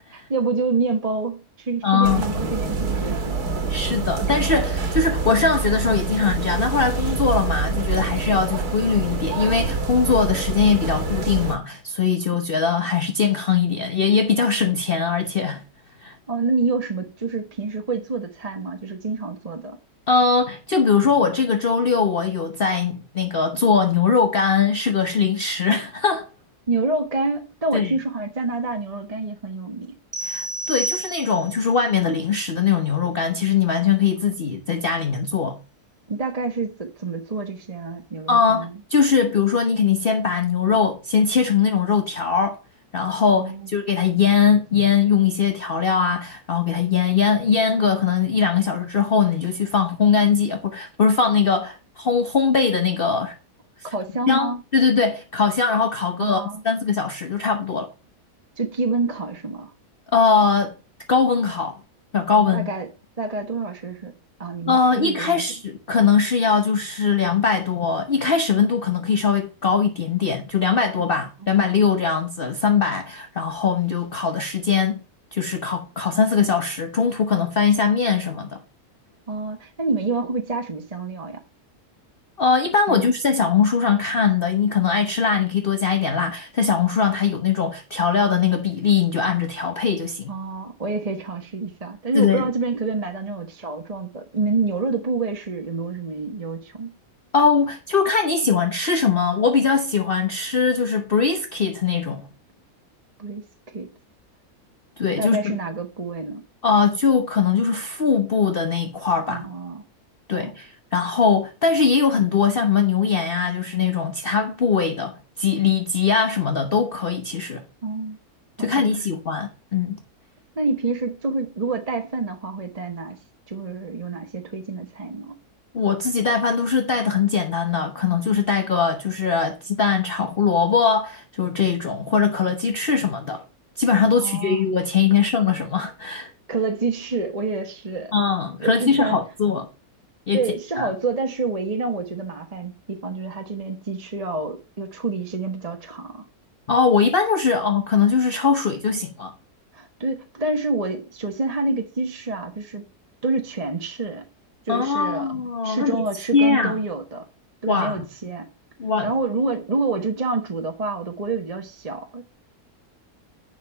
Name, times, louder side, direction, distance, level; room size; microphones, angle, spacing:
voice 1, 0.1-3.5 4.2-4.4 16.3-19.8 26.7-29.9 36.1-38.8 43.3-43.7 53.9-54.6 56.2-56.6 58.6-59.7 62.5-62.9 63.2-64.1 64.4-65.5 71.4-71.5 79.3-81.4 82.9-83.1 90.3-96.9 103.2-103.5 103.7-103.9 105.2-106.4 109.3-109.8 110.3-110.5 117.8-118.2 118.6-118.9 120.6-123.2 123.5-125.4 134.2-134.6 136.5-138.1 138.6-139.2 140.3-146.2 149.7-152.8 153.2-154.2 154.6-155.3 155.6-157.2 157.6-158.5 159.0-162.2, right 3 dB, 25° right, 1.2 m, -27 dB
voice 2, 1.8-2.3 3.7-15.6 16.0-16.1 20.1-26.3 27.7-27.9 30.2-35.6 38.3-42.6 42.9-53.3 54.3-57.9 60.1-60.7 61.1-61.8 62.1-62.7 64.7-75.0 75.3-78.6 82.4-90.3 92.1-92.5 97.3-102.3 105.0-105.4 106.6-109.5 110.3-117.6 118.6-120.0 125.7-133.4 133.8-136.3 138.1-139.7 140.3-140.4 140.8-140.9 146.7-149.3 154.7-156.0 156.3-156.8 157.7-158.0 158.8-159.1, left 6 dB, 40° left, 1.1 m, -21 dB
sound 1, 2.0-11.6, right 4 dB, 90° right, 2.1 m, -26 dB
sound 2, 30.1-31.7, right 1 dB, 5° right, 3.6 m, -30 dB
10.5 x 5.0 x 5.7 m
omnidirectional pair, 1.6 m